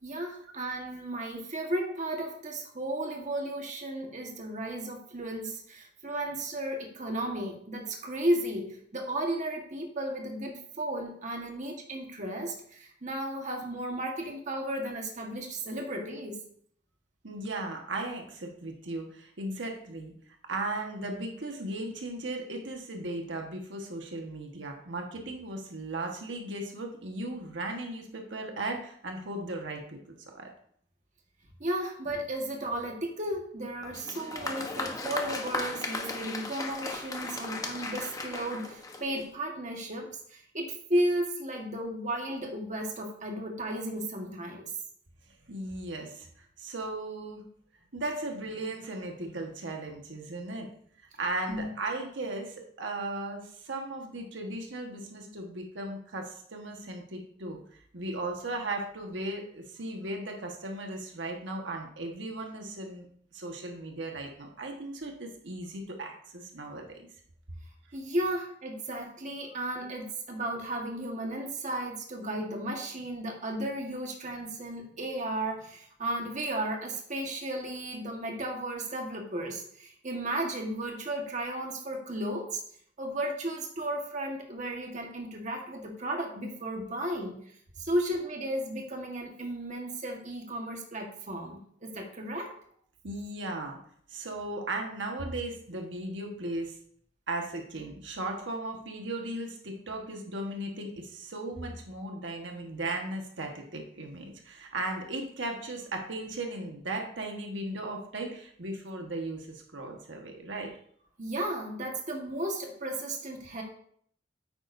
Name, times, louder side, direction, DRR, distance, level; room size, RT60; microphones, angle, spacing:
voice 1, 0.0-16.4 31.6-44.7 51.5-51.7 67.9-82.6 83.0-87.4 87.8-92.5 111.2-113.6, right 1 dB, 40° right, 1 dB, 1.4 m, -34 dB
voice 2, 17.2-20.1 20.5-30.0 30.3-30.5 45.5-46.3 46.6-47.4 47.9-50.7 51.2-57.6 57.9-63.1 63.3-67.0 93.0-93.8 94.1-96.8 97.3-110.7, right 2 dB, 80° right, 2 dB, 1.4 m, -36 dB
Applause, 33.8-39.4, left 2 dB, 20° left, 1.0 m, -36 dB
9.4 x 8.8 x 2.6 m, 0.62 s
head